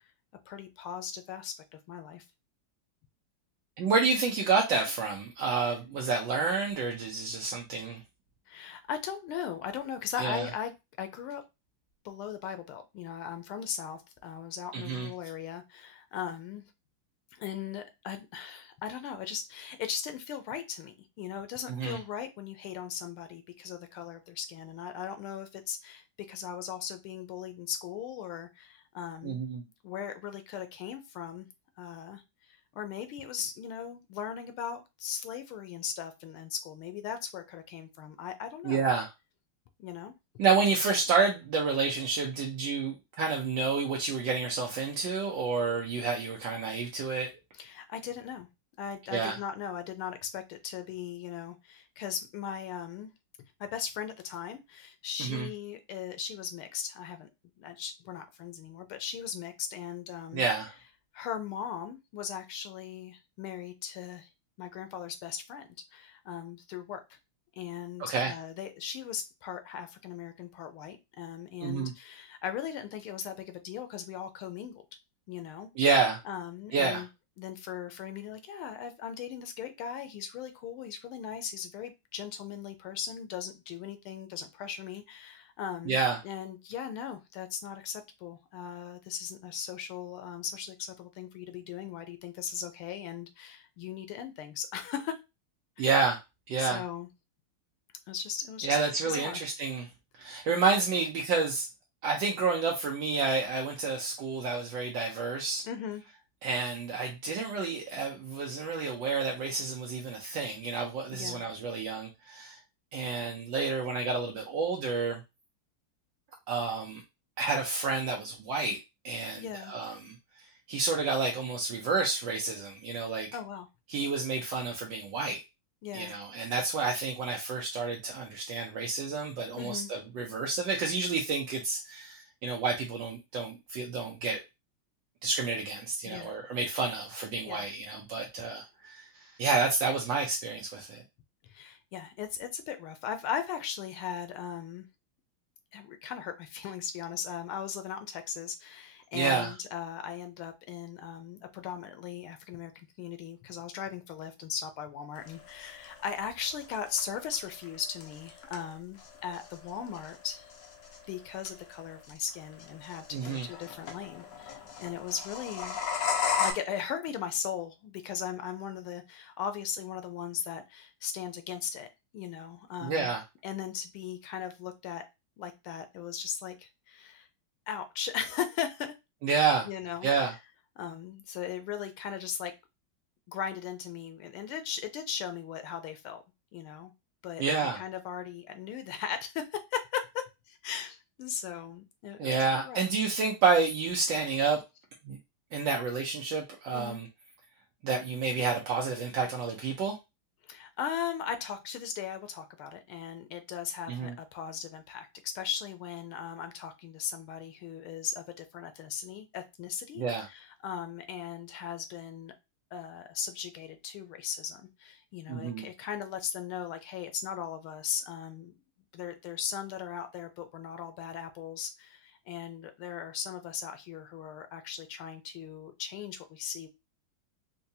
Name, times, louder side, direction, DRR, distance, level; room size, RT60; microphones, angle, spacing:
voice 1, 0.5-1.6 1.9-2.2 5.4-5.7 8.5-10.7 11.0-11.4 12.0-16.6 17.3-29.4 29.8-31.5 31.8-38.8 39.8-40.1 47.6-48.5 48.8-53.1 53.6-57.3 57.6-60.5 61.1-64.3 64.6-67.2 67.6-74.8 75.3-75.7 76.2-77.1 77.4-86.0 86.2-95.2 95.8-95.9 96.6-97.1 98.1-98.8 99.0-99.4 100.2-100.4 105.6-106.0 111.1-111.4 119.3-119.8 123.3-123.7 125.8-126.1 129.5-129.9 136.0-136.3 137.4-137.7 138.4-138.5 141.4-144.9 145.7-160.5 161.1-165.8 166.4-171.9 172.1-173.1 173.4-175.0 175.4-177.3 177.7-178.9 179.6-180.4 180.8-182.5 183.3-186.2 186.5-186.9 187.2-192.8 196.7-197.0 200.4-212.3 212.7-218.5 218.9-226.7, left 9 dB, 85° left, 9 dB, 1.5 m, -38 dB
voice 2, 3.8-8.0 10.2-10.5 14.7-15.1 21.7-22.0 29.2-29.6 38.6-39.1 40.4-47.3 49.1-49.4 55.2-55.5 60.3-60.7 68.0-68.3 71.6-71.9 75.8-76.2 76.7-77.0 85.9-86.2 95.8-96.2 96.5-96.8 98.6-99.9 100.2-101.7 102.0-105.6 106.4-112.6 112.9-115.2 116.5-117.0 117.4-118.8 119.0-120.2 120.7-123.3 123.9-125.4 125.9-134.4 135.2-141.0 149.1-149.5 163.1-163.5 172.8-173.2 179.2-179.7 180.0-180.3 187.4-187.8 192.2-194.6 195.0-195.2 195.5-197.1 197.8-199.9 203.9-204.1 210.0-210.3 215.3-215.7, right 4 dB, 70° right, 1 dB, 1.3 m, -29 dB
sound 1, 155.2-166.5, left 7 dB, 65° left, 1.2 m, -36 dB
4.6 x 2.2 x 2.7 m, 0.23 s
omnidirectional pair, 2.3 m